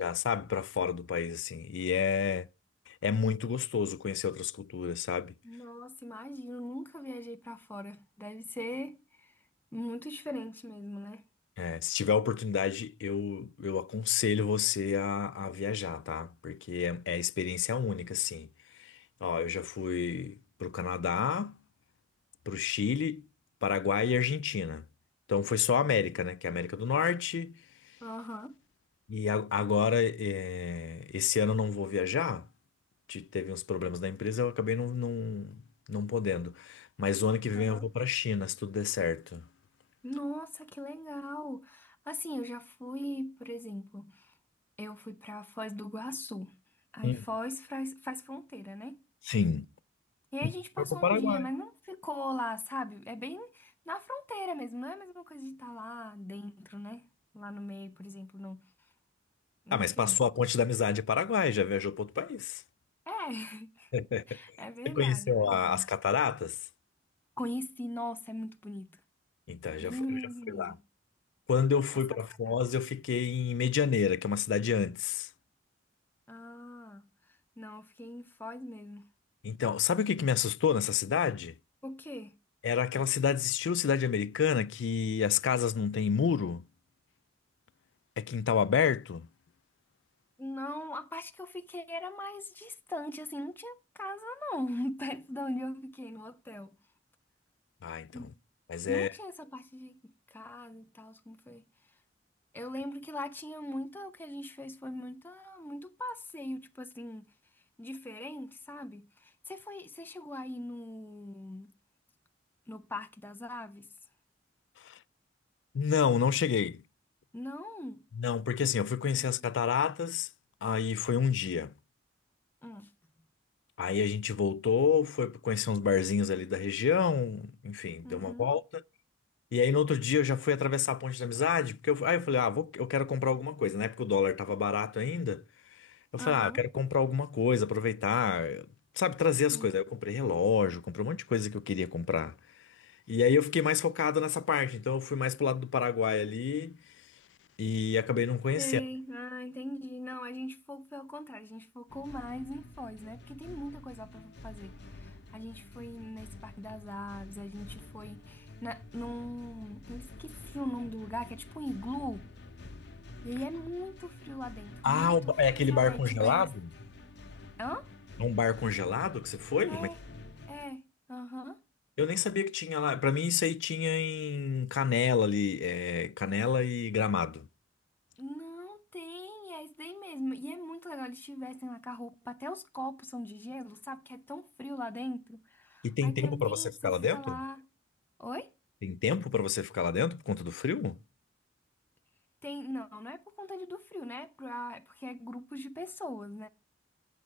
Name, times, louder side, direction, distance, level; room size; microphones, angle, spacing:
voice 1, 0.0-2.5 2.9-5.3 11.6-18.5 18.8-18.9 19.2-21.6 22.5-23.3 23.6-24.8 25.3-27.6 29.1-32.5 33.1-35.6 35.9-39.4 47.0-47.2 49.3-49.7 50.4-50.5 50.9-51.5 59.7-62.6 63.9-64.2 64.9-66.6 69.5-70.0 70.5-70.8 71.5-75.3 79.4-81.5 82.6-86.7 88.2-89.3 97.8-98.3 98.7-99.1 114.9-115.0 115.7-116.8 118.2-120.3 120.6-121.7 123.8-128.8 129.5-135.4 136.1-138.7 139.0-142.3 143.1-146.8 147.6-148.8 164.8-166.7 168.2-169.9 172.0-177.5 185.8-187.4 188.8-191.0, left 7 dB, 80° left, 0.4 m, -29 dB
voice 2, 5.4-9.3 9.7-11.2 28.0-28.6 37.5-37.9 40.0-44.3 44.8-46.5 46.9-49.0 50.3-57.0 57.3-58.6 59.7-60.2 63.1-63.9 64.3-65.9 67.4-68.9 69.8-70.8 72.5-72.6 76.3-77.1 77.6-79.1 81.8-82.3 90.4-96.7 98.1-98.3 98.9-100.0 100.3-101.6 102.5-107.2 107.8-111.7 112.7-113.9 117.3-118.0 119.1-119.4 122.6-122.9 128.0-128.5 136.2-136.6 139.5-139.7 148.5-154.8 155.0-162.3 163.2-166.5 167.6-167.9 169.7-170.0 170.5-170.8 171.1-171.6 178.2-187.6 188.2-188.5 192.4-196.5, left 1 dB, 10° left, 0.6 m, -40 dB
sound 1, 151.9-170.7, left 2 dB, 65° left, 0.9 m, -49 dB
8.3 x 7.4 x 4.6 m
head